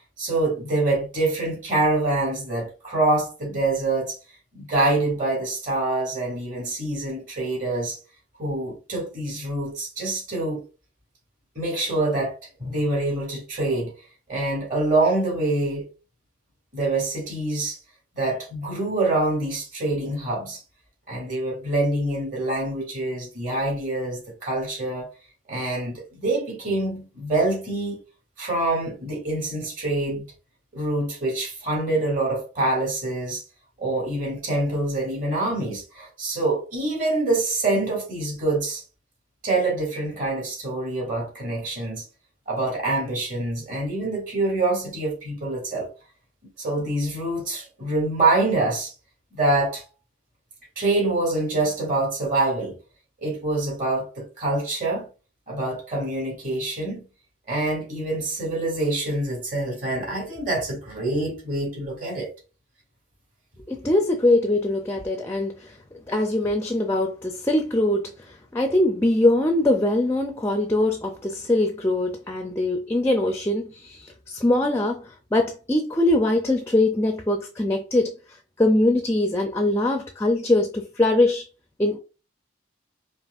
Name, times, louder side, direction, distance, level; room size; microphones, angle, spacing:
voice 1, 0.2-4.2 4.5-8.0 8.4-10.6 11.5-13.9 14.3-15.9 16.7-17.8 18.2-20.6 21.1-25.1 25.5-28.0 28.4-30.3 30.7-33.4 33.8-38.8 39.4-42.0 42.5-45.9 46.6-48.9 49.3-49.8 50.8-52.8 53.2-55.1 55.5-57.0 57.5-62.3, right 2 dB, 45° right, 2.4 m, -25 dB
voice 2, 63.7-65.7 66.1-68.1 68.5-78.1 78.6-81.4 81.8-82.0, left 1 dB, 15° left, 0.4 m, -22 dB
5.2 x 2.9 x 2.5 m
head